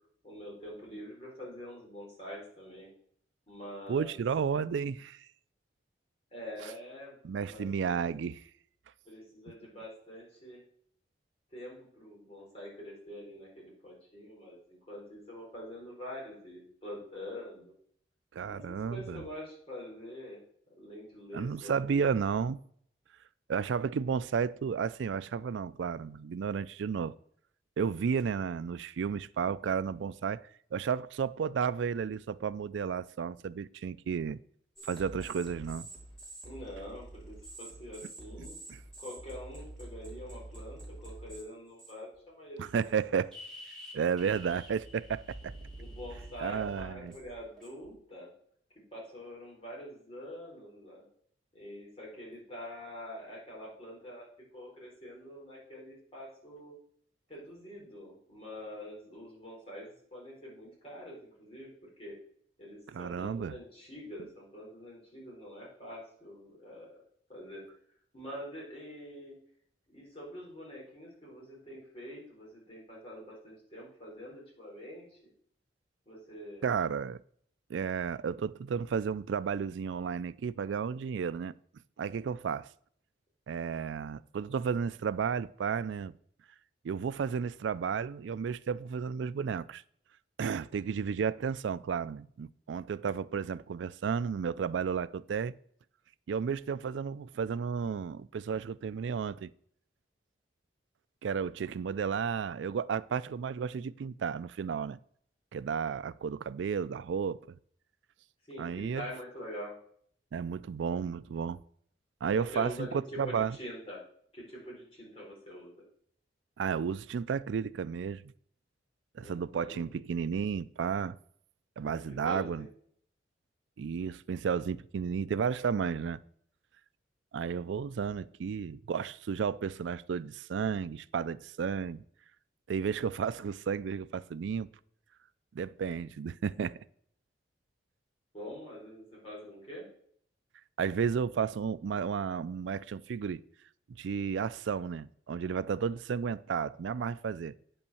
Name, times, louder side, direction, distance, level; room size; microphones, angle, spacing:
voice 1, 0.2-2.9 3.5-4.2 6.3-7.9 9.0-10.6 11.5-17.7 18.4-20.4 20.8-22.3 36.4-38.6 39.0-43.2 45.8-48.3 48.9-51.0 51.5-54.3 54.5-56.7 57.3-62.1 62.6-67.0 67.3-67.6 68.1-69.3 69.9-75.2 76.1-76.7 108.5-109.7 112.2-114.0 114.3-115.7 119.2-119.8 121.9-122.7 138.3-139.8, equal, 30° left, 4.5 m, -45 dB
voice 2, 3.9-5.3 7.2-8.4 18.3-19.2 21.3-22.6 23.5-27.1 27.8-30.4 30.7-34.4 34.8-35.9 38.4-38.5 42.6-43.3 43.9-45.5 46.4-47.1 62.9-63.5 76.6-77.2 77.7-81.5 82.0-82.7 83.5-86.1 86.8-89.8 90.4-95.5 96.3-99.5 101.2-105.0 105.5-107.4 108.6-109.1 110.3-111.6 112.2-113.6 116.6-118.2 119.1-121.2 121.8-122.7 123.8-126.2 127.3-132.0 132.7-134.7 135.5-136.8 140.8-143.4 144.0-147.5, right 6 dB, 85° right, 0.4 m, -32 dB
sound 1, 34.8-41.4 41.8-42.2 42.8-42.9 43.3-47.9, right 1 dB, 5° left, 2.9 m, -47 dB
9.1 x 5.5 x 7.0 m
head